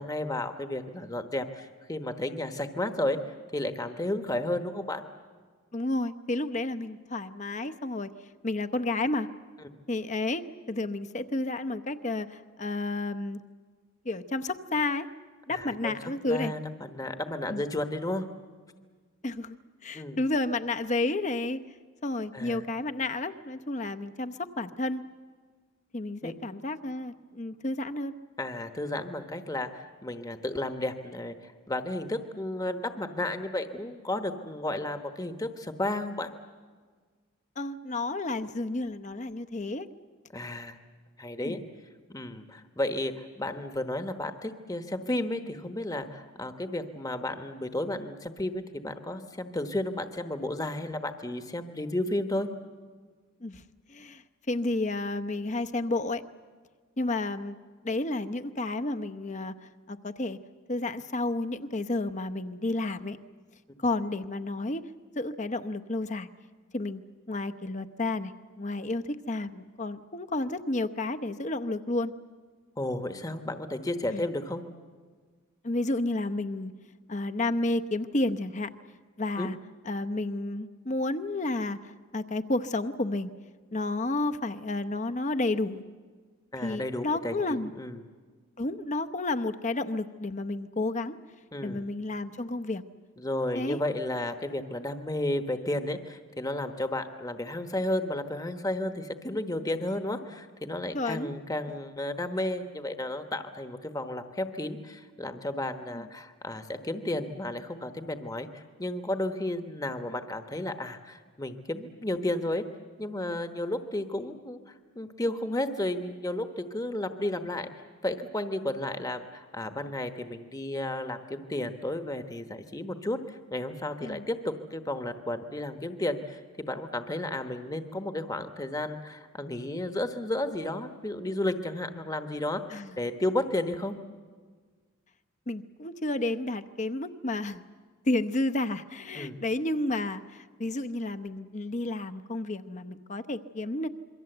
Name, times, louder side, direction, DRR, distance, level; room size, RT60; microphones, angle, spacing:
voice 1, 0.0-3.2 3.5-5.0 15.5-18.2 19.9-20.2 22.3-22.6 26.2-26.3 28.4-36.3 40.3-40.8 41.2-41.6 42.1-52.5 72.8-74.6 79.4-79.5 86.5-88.1 91.5-91.8 93.2-112.6 113.0-117.7 118.0-133.9 139.1-139.4, left 1 dB, 15° left, 8 dB, 1.1 m, -33 dB
voice 2, 5.7-8.1 8.4-9.3 9.9-13.4 14.0-15.1 15.5-16.5 17.5-17.6 19.2-19.6 19.8-21.6 22.0-25.0 25.9-28.1 37.6-39.9 41.4-41.6 53.4-53.6 53.9-56.2 57.0-57.6 57.8-59.5 59.9-60.4 60.7-63.2 63.8-64.8 65.2-66.3 66.7-67.0 67.3-68.3 68.6-72.1 74.1-74.2 75.6-76.7 77.1-78.7 79.2-79.6 79.9-83.3 83.7-85.8 86.6-87.7 88.6-91.2 91.6-92.8 93.5-93.8 100.9-101.3 105.9-106.1 124.0-124.2 132.7-132.9 135.5-137.7 138.0-143.9, left 2 dB, 35° left, 9 dB, 0.8 m, -31 dB
27.5 x 23.0 x 7.9 m, 1.5 s
head